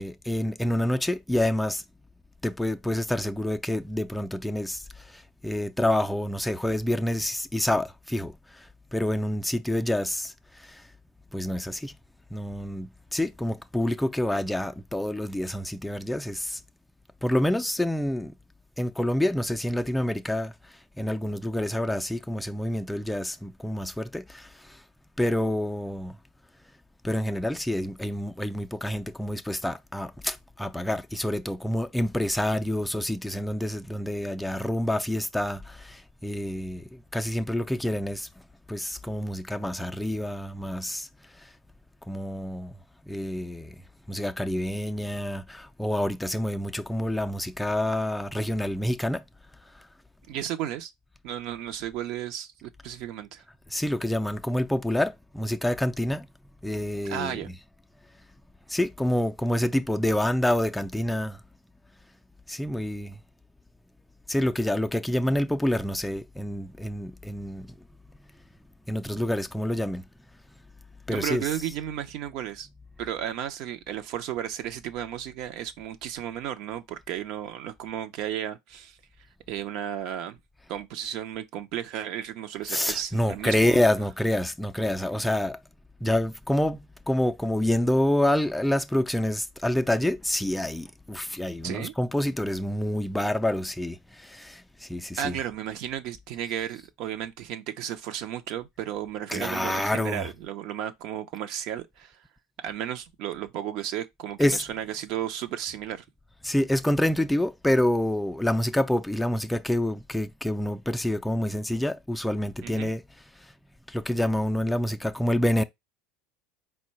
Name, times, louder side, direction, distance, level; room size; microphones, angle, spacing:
voice 1, 0.0-1.8 2.4-10.8 11.3-11.9 12.3-16.6 17.2-18.3 18.8-24.8 25.2-26.2 27.0-38.3 38.7-41.1 41.4-41.5 42.1-42.7 43.1-43.8 44.1-49.2 53.7-56.3 56.6-57.6 58.7-61.4 62.5-63.2 64.3-67.7 68.9-70.1 71.1-71.5 82.7-85.6 86.0-95.4 99.3-100.3 104.4-104.6 106.4-113.0 113.9-115.6, left 1 dB, 5° left, 0.4 m, -27 dB
voice 2, 50.3-50.9 51.2-53.4 57.0-57.5 71.1-72.7 73.0-79.0 79.5-80.4 80.7-83.8 91.6-91.9 95.2-102.2 102.6-106.0 112.6-112.9, right 10 dB, 60° right, 0.6 m, -34 dB
4.4 x 2.2 x 4.2 m
hypercardioid pair, 80°, 0 cm